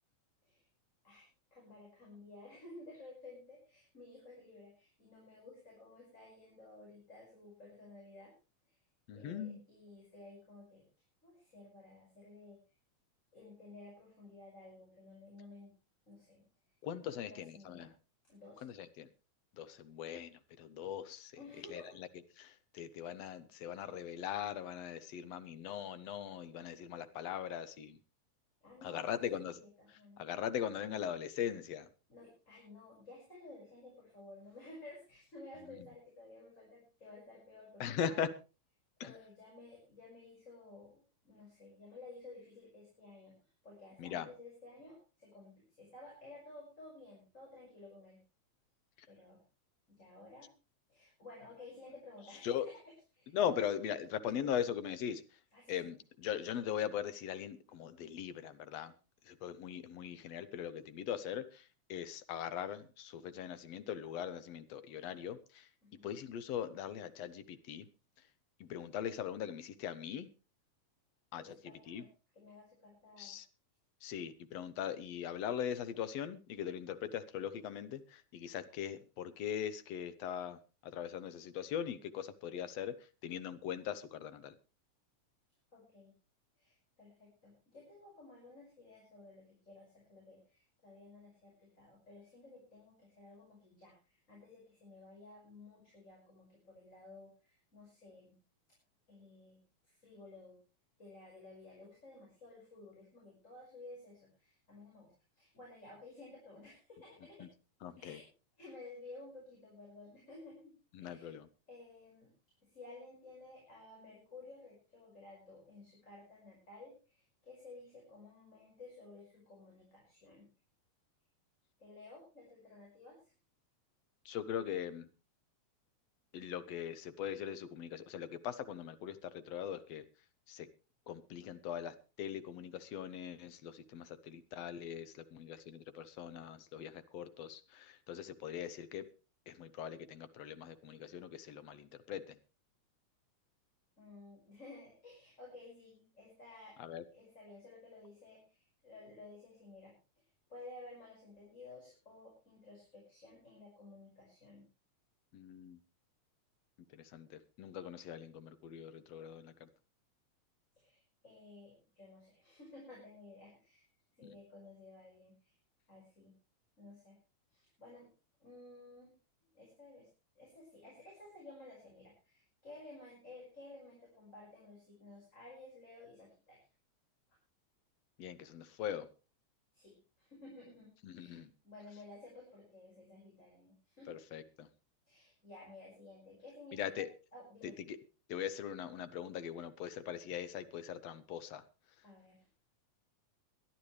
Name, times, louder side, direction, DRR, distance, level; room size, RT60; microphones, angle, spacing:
voice 1, 1.0-8.3 8.7-8.8 9.1-10.8 11.2-12.6 13.3-15.7 16.1-16.5 17.0-17.9 18.2-18.8 21.4-22.0 28.6-29.2 29.5-30.4 32.1-38.2 39.0-48.2 49.1-49.4 49.9-50.5 50.9-52.8 53.2-53.6 54.2-54.6 55.5-55.8 65.8-66.1 71.4-72.1 72.3-73.4 85.7-86.1 86.6-98.4 99.1-100.6 101.0-107.5 108.0-108.3 108.6-110.7 111.0-111.3 111.7-112.3 112.6-120.5 121.8-123.3 144.0-146.8 147.1-150.2 150.5-154.7 160.8-163.8 164.1-165.5 165.9-166.4 166.8-167.2 167.5-168.1 168.4-169.1 169.5-170.1 170.3-176.6 179.7-184.1 185.1-187.0 187.3-187.8 192.0-192.5, left 2 dB, 25° left, -3 dB, 6.0 m, -55 dB
voice 2, 9.1-9.6 16.8-17.9 18.6-19.1 19.5-21.4 21.7-22.1 22.4-28.0 28.8-29.6 30.2-31.9 37.8-38.3 39.0-39.1 44.0-44.3 49.0-49.1 52.4-52.7 53.3-55.4 55.7-58.9 59.2-65.7 66.0-67.9 68.6-70.3 71.3-72.1 73.2-73.5 74.0-84.6 107.4-107.5 107.8-108.2 110.9-111.5 124.3-125.1 126.3-130.1 130.5-130.7 131.1-139.1 139.5-142.4 146.8-147.0 155.3-155.8 156.9-159.7 178.2-179.1 181.0-181.5 184.1-184.7 186.7-187.1 187.6-188.0 188.3-191.6, left 9 dB, 70° left, 13 dB, 2.0 m, -40 dB
22.0 x 12.0 x 3.3 m, 0.33 s
omnidirectional pair, 3.3 m